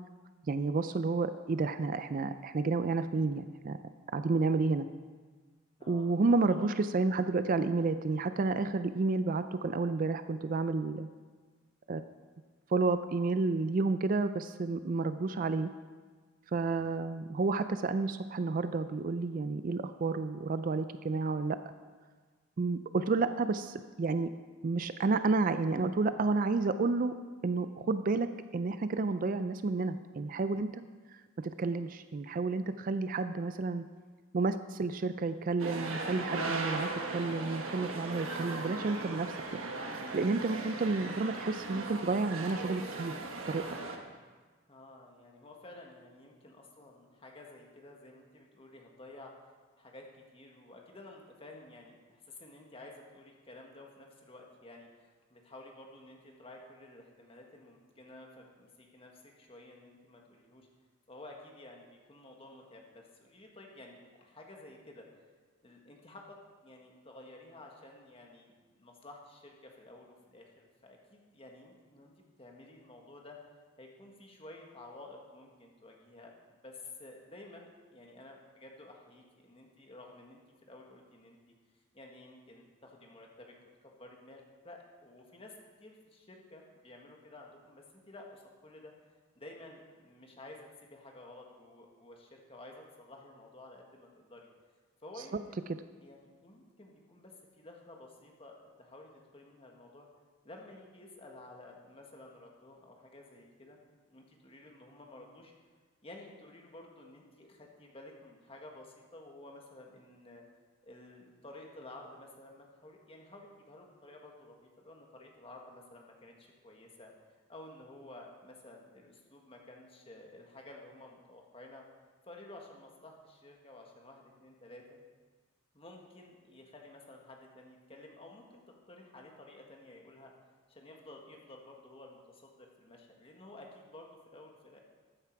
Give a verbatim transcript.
يعني بصّوا اللي هو إيه ده إحنا إحنا إحنا جينا وقعنا في مين يعني إحنا قاعدين بنعمل إيه هنا؟ وهُم ما ردّوش لسه يعني لحد دلوقتي على الإيميلات، يعني حتى أنا آخر إيميل بعتّه كان أول امبارح كنت باعمل آآ follow up إيميل ليهم كده بس ما ردّوش عليه، فهو حتى سألني الصبح النهارده بيقول لي: "يعني إيه الأخبار وردّوا عليكِ الجماعة والّا لأ؟" إمم، قُلت له: "لأ، بس يعني مش أنا أنا ع يعني أنا قُلت له: "لأ، وأنا عايزة أقول له إنه خُد بالك إن إحنا كده بنضيّع الناس مننا، يعني حاول أنت ما تتكلّمش، يعني حاول أنت تخلّي حد مثلًا ممثّل الشركة يتكلّم، خلّي حد من المبيعات يتكلّم، خدمة العملا يتكلّم، بلاش أنت بنَفْسك يعني، لإن أنت ممكن أنت من غير ما تحس ممكن تضيّع مننا شُغل كتير بطريقتك." آه، يعني هو فعلًا يعني يمكن أصلًا حاجة زي كده زي ما أنتِ بتقولي هتضيّع حاجات كتير، وأكيد أنا متفهم يعني إحساس إن أنتِ عايزة تقولي الكلام ده، وفي نفس الوقت يعني بتحاولي برضه إن أنتِ تراعي كل الاحتمالات الممكنة، فبتمسكي نفسِك شوية إن أنتِ ما تقوليهوش، فهو أكيد يعني بيكون موضوع متعب. بس قولي لي طيب يعني حاجة زي كده ال أنتِ حابة يعني تغيّريها عشان يعني مصلحة الشركة في الأول وفي الآخر، فأكيد يعني يمكن وأنتِ بتعملي الموضوع ده هيكون في شوية عوائق ممكن تواجهيها، بس دايمًا يعني أنا بجد أحييكِ إن أنتِ رغم إن أنتِ في الأول قُلتِ إن أنتِ يعني يمكن تاخدي مرتبِك وتكبّري دماغِك، لأ، وفي ناس كتير في الشركة بيعملوا كده عندكم، بس أنتِ لأ، قصاد كل ده دايمًا مش عايزة تسيبي حاجة غلط جوّه جوّه الشركة وعايزة تصلّحي الموضوع على قد ما تقدري. فهو بالضبط يمكن كده. يعني يمكن يكون بس في دخلة بسيطة تحاولي تدخلي منها الموضوع لما يجي يسأل على مثلا ردهم أو حاجة زي كده وانتي تقولي له إن هما ما ردوش، يعني تقولي له برضه إن انتي خدتي بالك من حاجة بسيطة وهو مثلا إن ال- طريقة العرض مثلا ما تحاولي يعني حاولي تجيبها له بطريقة برضه لطيفة، لو إن طريقة العرض مثلا ما كانتش كويسة أو إن هو مثلا الأسلوب ما كانش الحاجة اللي هما متوقعينها، فقولي له عشان مصلحة الشركة وعشان واحد اتنين تلاتة ممكن يخلّي مثلًا حد تاني يتكلّم، أو ممكن تقترح عليه طريقة تانية يقولها عشان يفضل يفضل برضه هو المتصدر في المشهد، لإنه هو أكيد برضه في الأول وفي الآخر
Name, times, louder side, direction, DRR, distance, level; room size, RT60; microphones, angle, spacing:
voice 1, 0.5-3.8 4.1-4.9 5.9-11.1 11.9-12.0 12.7-15.7 16.5-21.6 22.6-24.3 24.6-27.1 27.4-30.8 31.4-33.8 34.3-39.6 39.9-43.2 43.5-43.6, right 3 dB, 40° right, 11 dB, 0.4 m, -31 dB
voice 2, 5.8-6.3 6.6-6.7 44.7-49.3 49.8-60.7 61.1-65.1 65.6-72.1 72.4-73.4 73.8-76.3 76.6-81.4 81.9-83.5 83.8-85.5 85.8-88.9 89.4-94.5 95.0-95.7 95.9-100.1 100.4-103.8 104.1-105.5 106.0-110.5 110.8-117.1 117.5-121.9 122.2-125.0 125.7-128.6 128.9-130.3 130.7-134.8, left 2 dB, 30° left, 1 dB, 1.7 m, -52 dB
sound 1, 35.6-44.0, right 3 dB, 90° right, 1.4 m, -38 dB
13.5 x 9.3 x 4.6 m, 1.4 s
head